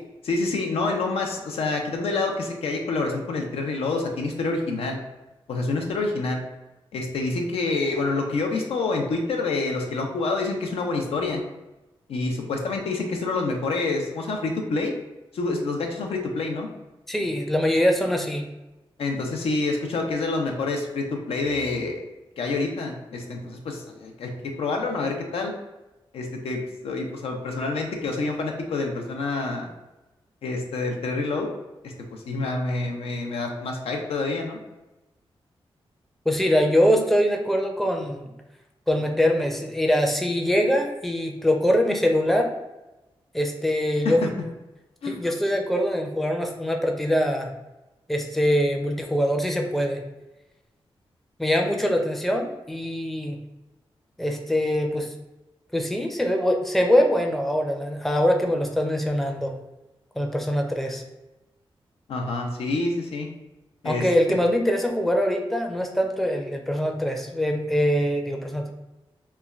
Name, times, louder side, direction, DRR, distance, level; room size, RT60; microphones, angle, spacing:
voice 1, 0.2-5.0 5.5-6.4 6.9-11.4 12.1-14.9 15.3-16.7 19.0-22.0 22.4-25.5 26.1-29.7 30.4-31.5 31.8-34.6 44.0-44.1 45.0-45.2 62.1-63.3 63.8-64.4, left 3 dB, 85° left, 2 dB, 0.4 m, -27 dB
voice 2, 17.1-18.5 36.3-38.2 38.9-42.5 43.3-44.2 45.1-47.5 48.1-50.0 51.4-53.4 54.2-55.1 55.7-59.5 60.2-61.0 63.8-68.7, equal, ahead, 2 dB, 0.4 m, -23 dB
3.1 x 2.2 x 2.3 m, 1.0 s
cardioid pair, 65°, 10 cm